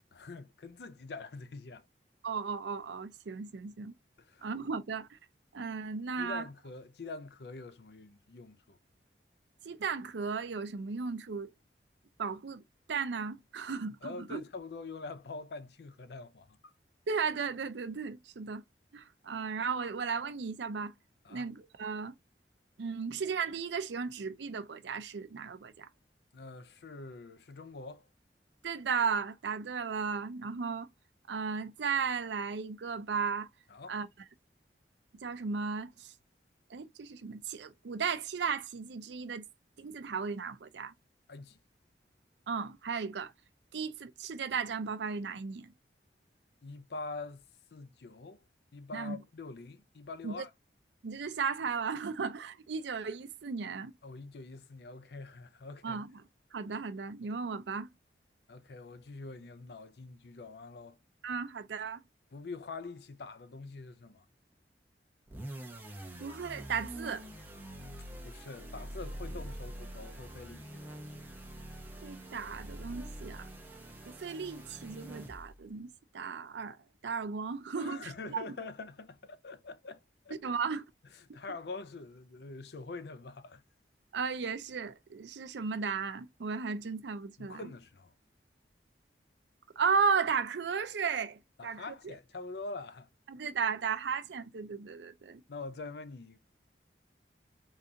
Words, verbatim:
跟自己长得最像。哦哦哦哦，行行行，啊，好的，嗯，鸡那蛋壳，鸡蛋壳有什么用用处？鸡蛋壳有什么用处？保护蛋呢？呃，对，差不多用来包蛋清和蛋黄。对啊，对对对对，是的，啊，然后我我来问你一下吧，那啊。个，嗯，世界上第一个使用纸币的国家是哪个国家？呃，是是中国。对的，答对了。然后，呃，再来一个吧，呃，好。叫什么？哎，这是什么七？古代七大奇迹之一的金字塔位于哪个国家？埃及。嗯，还有一个，第一次世界大战爆发于哪一年？一八四九、一八那六零、一八六你这二。你这就瞎猜了，一九一四年。哦，一九一四年。OK。 OK。嗯，好的好的，你问我吧。OK，我继续为你的脑筋急转弯喽。嗯，好的，不必花力气打的东西是什么？不会打字，不是打字会动手指头，会费力气的。会打的东西啊，不费力气就会打的东西，打耳打耳光，是什么？打耳光是呃手会疼吧？呃，也是是什么答案？我还真猜不出来。困的时候。哦，打瞌睡，打打瞌睡哈欠差不多了。啊，对，打打哈欠，对对对对对。那我再问你，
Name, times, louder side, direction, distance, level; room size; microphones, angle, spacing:
voice 1, 0.1-1.8 4.2-4.5 6.2-8.8 14.0-16.7 21.2-21.5 26.3-28.1 33.7-34.0 41.3-41.6 46.6-47.4 47.7-48.4 48.7-50.5 54.0-56.0 58.5-61.0 62.3-64.2 68.2-70.9 77.8-80.4 81.3-83.6 87.4-88.1 91.6-93.1 95.5-96.4, left 3 dB, 65° left, 0.5 m, -45 dB
voice 2, 2.2-3.9 4.4-5.2 5.5-6.4 9.6-11.5 12.2-12.6 12.9-14.0 14.3-14.4 17.1-18.6 18.9-20.9 21.3-22.1 22.8-25.9 28.6-30.9 31.3-33.5 33.9-34.1 35.2-36.1 36.7-39.4 39.8-40.9 42.5-43.3 43.7-45.7 48.9-49.2 50.2-50.4 51.0-53.9 55.8-56.1 56.5-57.9 61.2-62.0 66.2-67.3 72.0-73.5 74.2-76.8 77.0-78.5 80.4-80.8 84.1-87.6 89.8-92.1 93.3-95.4, right 5 dB, 80° right, 0.5 m, -35 dB
sound 1, 65.3-75.7, right 1 dB, 10° right, 0.7 m, -45 dB
3.8 x 2.4 x 2.8 m
head